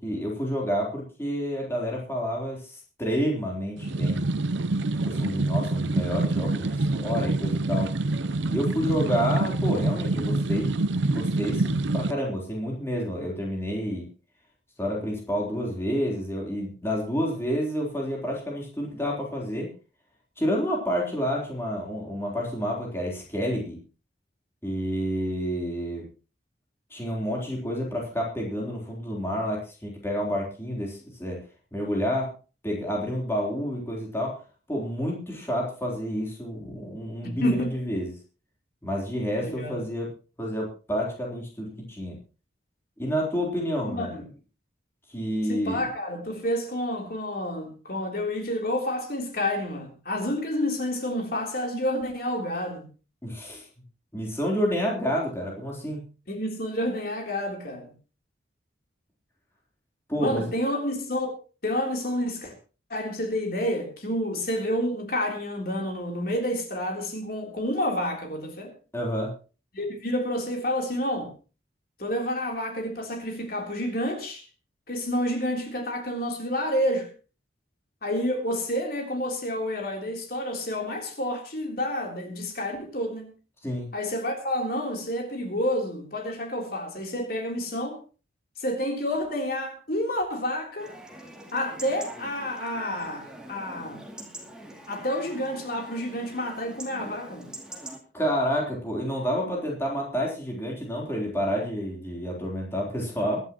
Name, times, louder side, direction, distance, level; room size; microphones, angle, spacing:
voice 1, 0.0-4.2 5.1-7.9 8.5-10.7 11.0-14.1 14.8-19.7 20.4-23.8 24.6-26.0 26.9-31.4 31.7-32.3 32.6-34.4 34.7-38.1 38.8-40.1 40.4-42.2 43.0-44.2 45.1-45.9 53.2-53.7 54.1-56.1 60.1-60.5 68.9-69.3 83.6-83.9 98.1-103.4, equal, 15° left, 3.6 m, -29 dB
sound 1, 3.8-12.1, right 2 dB, 70° right, 0.6 m, -26 dB
voice 2, 37.2-37.7 39.4-39.8 44.0-44.3 45.5-52.9 56.3-57.9 60.2-61.3 61.6-62.5 62.9-68.7 69.7-71.3 72.0-74.5 74.9-77.1 78.0-83.3 83.9-88.0 88.6-90.9 91.5-94.0 94.9-97.5, left 1 dB, 50° left, 3.5 m, -29 dB
Chatter / Livestock farm animals working animals / Chirp tweet, 90.8-98.0, right 1 dB, 5° right, 2.6 m, -43 dB
24.0 x 11.0 x 3.0 m
head